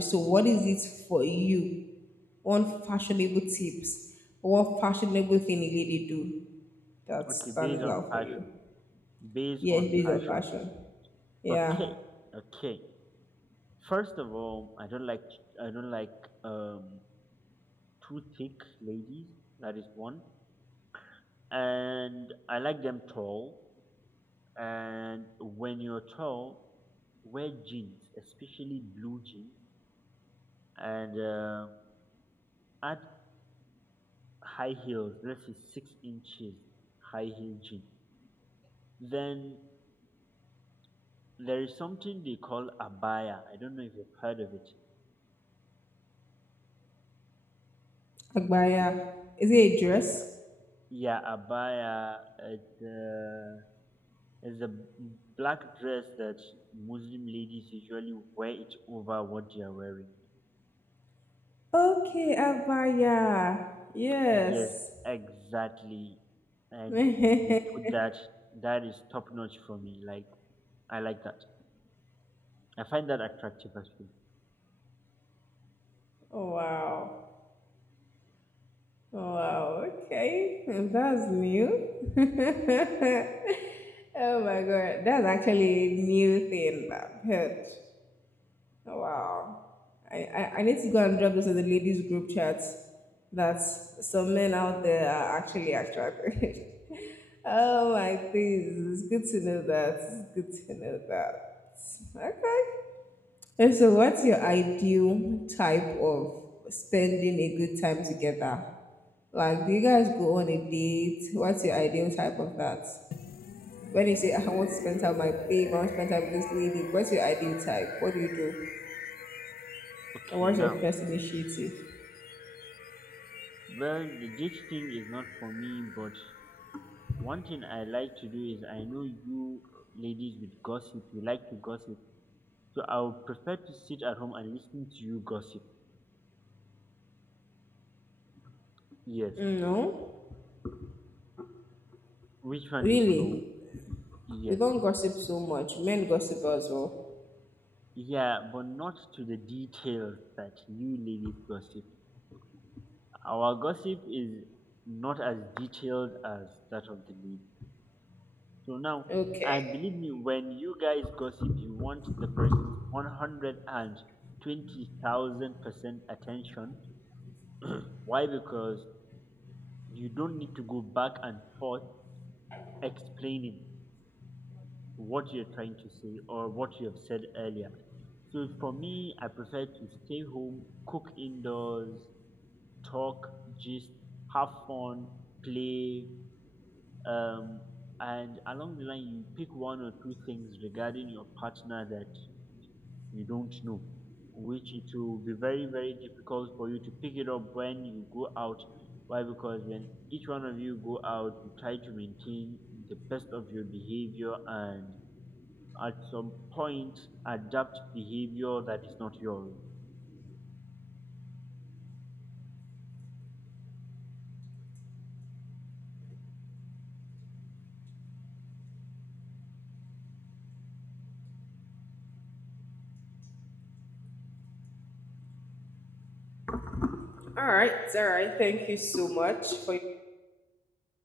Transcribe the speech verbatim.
So, what is it for you? One fashionable tips, one fashionable thing a lady do that Okay, stands based on out for you. passion. Based Yes, on based on passion. fashion. Yeah. Okay, okay. First of all, I don't like I don't like um too thick ladies. That is one, and I like them tall. And when you're tall, wear jeans, especially blue jeans, and uh, add high heels. Let's say six inches high heel jean. Then there is something they call abaya. I don't know if you've heard of it. Agbaya. Is it a dress? Yeah, abaya. It's, uh, it's a black dress that Muslim ladies usually wear it over what they are wearing. Okay, Abaya. Yes, Yes. exactly. And if you put that, that is top notch for me. Like, I like that. I find that attractive as well. Wow. Wow. Okay. That's new. Oh my god. That's actually a new thing I've heard. Wow. I, I, I need to go and drop this in the ladies group chat that some men out there are actually attracted. Oh my goodness. It's good to know that. It's good to know that. Okay. And so what's your ideal type of spending a good time together? Like, do you guys go on a date? What's your ideal type of that? When you say, I want to spend time with my babe, I want to spend time with this lady, what's your ideal type? What do you do? And Okay, what's your now, first initiative? well, the ditch thing is not for me, but one thing I like to do is I know you ladies with gossip, you like to gossip. So I would prefer to sit at home and listen to you gossip. Yes. No? Which one is no? Really? We Yes. don't gossip so much. Men gossip as well. Yeah, but not to the details that you ladies gossip. Our gossip is not as detailed as that of the lady. So now, and Okay. believe me, when you guys gossip, you want the person's one hundred twenty thousand percent attention. Why? Because you don't need to go back and forth explaining what you're trying to say or what you have said earlier. So for me, I prefer to stay home, cook indoors, talk, just have fun, play, um, and along the line, you pick one or two things regarding your partner that you don't know, which it will be very, very difficult for you to pick it up when you go out. Why? Because when each one of you go out, you try to maintain the best of your behavior and at some point adapt behavior that is not yours. All right. All right. Thank you so much for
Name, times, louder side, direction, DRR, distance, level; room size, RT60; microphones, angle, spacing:
voice 1, 0.0-1.8 2.4-4.0 4.4-6.3 7.1-8.4 9.6-10.7 11.4-11.8 48.3-50.2 61.7-64.6 66.9-67.9 76.3-77.1 79.1-87.8 88.9-89.5 90.1-92.7 93.3-96.6 96.9-101.4 101.8-102.8 103.6-106.4 106.6-108.7 109.3-113.0 113.9-118.5 120.3-121.7 126.7-126.8 139.4-139.9 142.8-143.4 143.9-144.0 144.5-147.0 159.1-159.6 161.4-162.7 172.5-172.8 226.5-229.8, left 2 dB, 15° left, 5 dB, 1.1 m, -28 dB
voice 2, 7.3-8.5 9.2-10.4 11.5-11.9 12.3-12.8 13.8-15.2 15.5-16.1 16.4-17.0 18.0-19.3 19.6-20.2 20.9-21.2 21.5-23.5 24.6-26.5 27.2-27.9 28.4-29.5 30.8-31.7 32.8-33.0 34.4-36.6 37.0-37.8 39.0-39.6 41.4-44.6 50.9-53.6 54.4-60.1 64.3-64.7 65.0-66.2 66.7-68.3 68.5-70.2 70.9-71.3 72.8-74.1 120.3-120.8 123.7-126.3 127.2-129.6 129.9-132.0 132.8-135.6 139.1-139.3 142.4-143.4 144.3-144.6 148.0-151.7 153.2-154.4 154.9-157.4 158.7-159.0 159.4-164.0 164.4-166.7 167.6-168.8 169.9-171.8 172.8-172.9 173.2-173.6 175.0-175.8 176.0-177.7 178.3-179.7 180.1-182.0 182.8-183.1 183.5-183.9 184.3-185.1 185.4-186.1 187.0-187.6 188.0-192.3 193.1-193.8 194.3-198.6 199.1-204.9 205.7-207.7 207.9-209.6, right 1 dB, 5° right, 13 dB, 0.8 m, -37 dB
sound 1, 113.1-129.0, left 8 dB, 85° left, 0.9 m, -42 dB
25.5 x 17.0 x 7.5 m, 1.2 s
wide cardioid pair, 130°, 15 cm